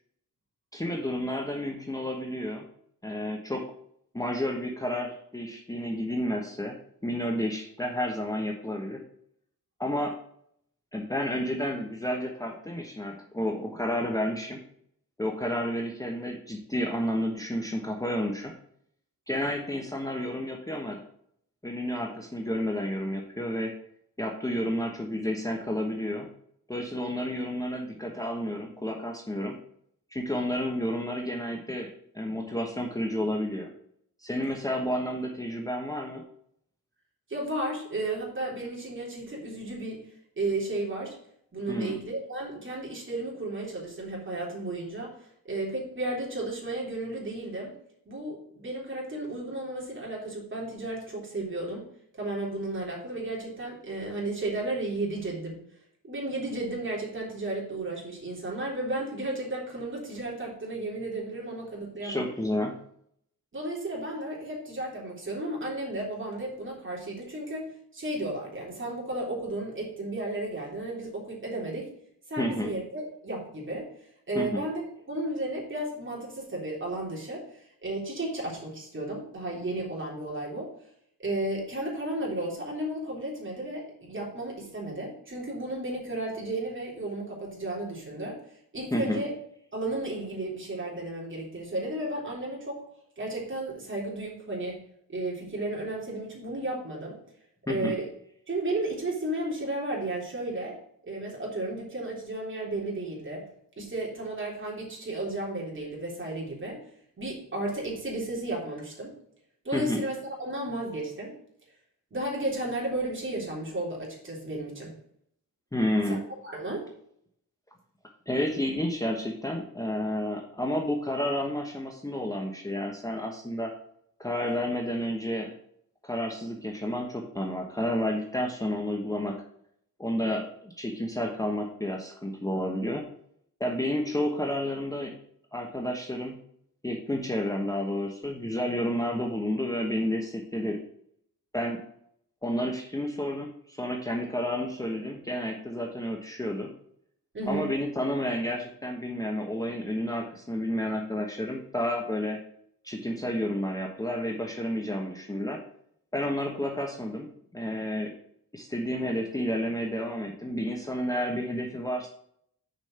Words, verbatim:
Kimi durumlarda mümkün olabiliyor. Ee, çok majör bir karar değişikliğine gidilmezse minör değişiklikler her zaman yapılabilir. Ama e, ben önceden de güzelce tarttığım için artık o, o kararı vermişim. Ve o kararı verirken de ciddi anlamda düşünmüşüm, kafa yormuşum. Genellikle insanlar yorum yapıyor ama önünü arkasını görmeden yorum yapıyor ve yaptığı yorumlar çok yüzeysel kalabiliyor. Dolayısıyla onların yorumlarına dikkate almıyorum, kulak asmıyorum. Çünkü onların yorumları genellikle e, motivasyon kırıcı olabiliyor. Senin mesela bu anlamda tecrüben var mı? Ya var. E, hatta benim için gerçekten üzücü bir e, şey var bununla Hmm, ilgili. Ben kendi işlerimi kurmaya çalıştım hep hayatım boyunca. E, pek bir yerde çalışmaya gönüllü değildim. Bu benim karakterimin uygun olmamasıyla alakası yok. Ben ticareti çok seviyordum. Tamamen bununla alakalı ve gerçekten e, hani şey derler ya yedi ceddim. Benim yedi ceddim gerçekten ticaretle uğraşmış insanlar ve ben gerçekten kanımda ticaret aktığına yemin edebilirim ama kanıtlayamam. çok güzel. Dolayısıyla ben de hep ticaret yapmak istiyordum ama annem de babam da hep buna karşıydı. Çünkü şey diyorlar yani sen bu kadar okudun, ettin, bir yerlere geldin. Hani biz okuyup edemedik. Hı Sen bizim hı, yerine yap gibi. hı Ee, hı, ben de bunun üzerine biraz mantıksız tabii alan dışı. Ee, çiçekçi açmak istiyordum. Daha yeni olan bir olay bu. Ee, kendi paramla bile olsa annem onu kabul etmedi ve yapmamı istemedi. Çünkü bunun beni körelteceğini ve yolumu kapatacağını düşündü. İlk hı hı. önce alanımla ilgili bir şeyler denemem gerektiğini söyledi ve ben anneme çok gerçekten saygı duyup hani e, fikirlerini önemsediğim için bunu yapmadım. Hı hı. E, çünkü benim de içime sinmeyen bir şeyler vardı. Yani şöyle e, mesela atıyorum dükkanı açacağım yer belli değildi. İşte tam olarak hangi çiçeği alacağım belli değildi vesaire gibi. Bir artı eksi listesi yapmamıştım. Hı hı. Dolayısıyla mesela ondan vazgeçtim. Daha da geçenlerde böyle bir şey yaşanmış oldu açıkçası benim için. Sen Hmm. var mı? Evet, ilginç gerçekten. Ee, ama bu karar alma aşamasında olan bir şey. Yani sen aslında karar vermeden önce kararsızlık yaşaman çok normal. Karar verdikten sonra onu uygulamak, onda çekimsel kalmak biraz sıkıntılı olabiliyor. Ya benim çoğu kararlarımda arkadaşlarım, yakın çevrem daha doğrusu güzel yorumlarda bulundu ve beni destekledi. Ben onların fikrini sordum. Sonra kendi kararımı söyledim. Genellikle zaten örtüşüyordu. Hı Ama hı. beni tanımayan, gerçekten bilmeyen ve olayın önünü arkasını bilmeyen arkadaşlarım daha böyle çekimsel yorumlar yaptılar ve başaramayacağımı düşündüler. Ben onlara kulak asmadım. Ee, istediğim hedefte ilerlemeye devam ettim. Bir insanın eğer bir hedefi varsa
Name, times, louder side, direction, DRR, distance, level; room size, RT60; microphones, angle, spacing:
voice 1, 0.7-2.6 3.0-3.7 4.1-6.8 7.0-9.0 9.8-10.1 10.9-14.6 15.2-18.5 19.3-21.0 21.6-23.7 24.2-26.3 26.7-29.6 30.1-33.7 34.2-36.2 41.7-42.0 62.0-62.8 72.4-72.7 74.3-74.6 88.9-89.2 97.7-97.9 109.7-110.0 115.7-116.2 118.3-123.7 124.2-125.5 126.0-129.4 130.0-133.0 133.6-135.1 135.5-136.4 136.8-140.8 141.5-141.8 142.4-146.7 147.5-152.4 152.8-155.6 156.1-158.1 158.5-162.1, left 1 dB, 10° left, 1 dB, 1.0 m, -31 dB
voice 2, 37.3-40.0 40.4-41.2 41.5-45.1 45.5-47.7 48.1-51.9 52.2-55.6 56.0-62.3 63.5-71.9 72.3-73.9 74.3-74.8 75.1-77.5 77.8-80.7 81.2-88.4 88.7-89.3 89.7-92.8 93.2-94.8 95.1-97.2 97.7-98.1 98.5-100.8 101.0-103.5 103.8-106.8 107.2-109.2 109.7-111.4 112.1-114.9 116.1-116.2 116.4-116.9 147.3-147.6, right 2 dB, 35° right, -3 dB, 3.4 m, -33 dB
6.7 x 5.2 x 6.5 m, 0.69 s
wide cardioid pair, 110°, 33 cm